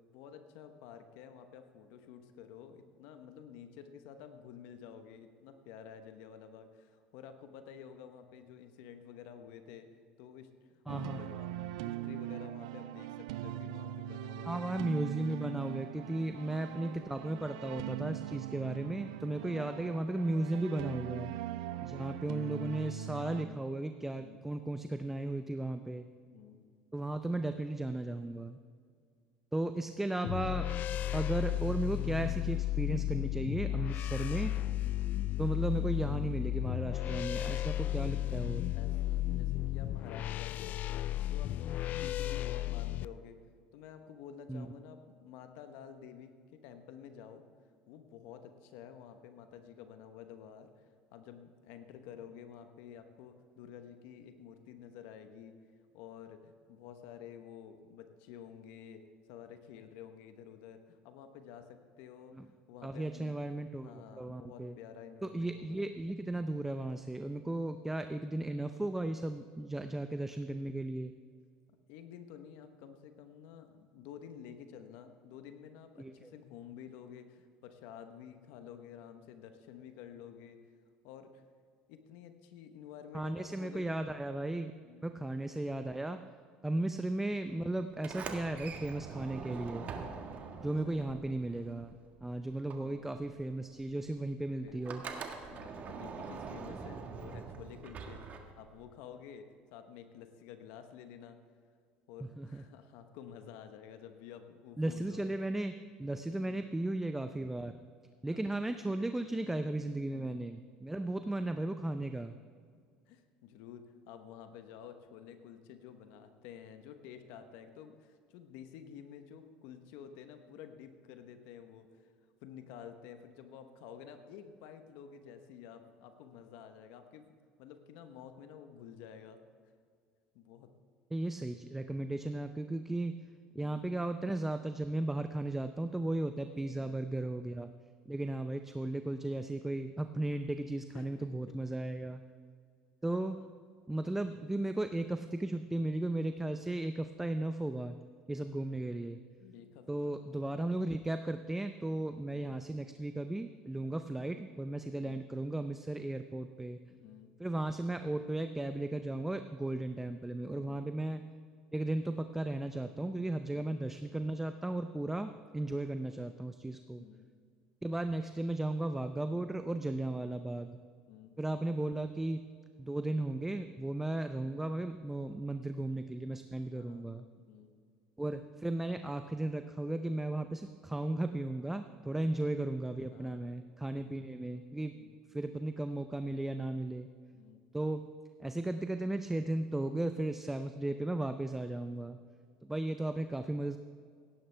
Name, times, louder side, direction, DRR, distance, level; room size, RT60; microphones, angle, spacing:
voice 1, 0.1-9.9 10.2-11.3 11.8-14.6 16.2-16.7 21.4-21.8 24.1-24.4 26.3-26.7 38.7-43.4 43.7-47.4 47.9-50.7 51.1-55.6 55.9-59.0 59.3-62.4 62.7-63.4 63.8-65.8 71.9-80.6 81.0-81.4 81.9-84.0 84.8-85.1 90.6-91.2 92.8-93.1 94.6-95.0 95.3-101.4 102.1-105.4 106.3-106.6 108.3-108.4 109.0-109.2 110.1-110.4 112.7-121.9 122.4-127.3 127.6-129.4 130.3-130.7 133.5-133.8 140.9-141.3 143.3-143.5 144.1-144.4 149.4-150.4 154.2-154.4 154.8-155.2 156.9-157.3 160.5-160.9 165.0-165.3 167.0-167.3 171.0-171.4 176.5-177.1 177.3-177.7 182.1-182.5 183.1-183.4 184.0-184.2 184.9-185.1 187.3-187.7, left 8 dB, 70° left, 8 dB, 1.1 m, -51 dB
voice 2, 10.9-11.5 14.5-21.3 21.8-26.1 26.9-28.6 29.5-30.7 31.1-34.6 35.4-38.7 44.5-44.7 62.3-62.5 62.8-64.8 65.2-71.1 76.0-76.3 83.1-84.7 85.0-86.2 86.6-89.9 90.6-95.0 102.4-102.6 104.8-107.8 108.2-112.3 131.1-133.2 133.5-137.7 138.1-142.2 143.0-143.4 143.9-148.0 148.3-149.2 149.9-156.8 157.4-161.3 161.7-167.0 167.8-170.8 171.4-172.4 172.8-177.2 178.2-185.0 185.3-187.1 187.7-188.1 188.4-192.2 192.6-193.8, right 2 dB, 10° right, 8 dB, 0.6 m, -35 dB
sound 1, 10.9-23.5, right 12 dB, 80° right, 0.4 m, -41 dB
sound 2, 30.2-43.1, left 13 dB, 50° left, 0.3 m, -34 dB
Sliding door, 87.9-92.2 92.5-98.9, right 5 dB, 45° right, 1.5 m, -44 dB
17.0 x 10.5 x 3.4 m, 2.1 s
supercardioid pair, 85°, 4 cm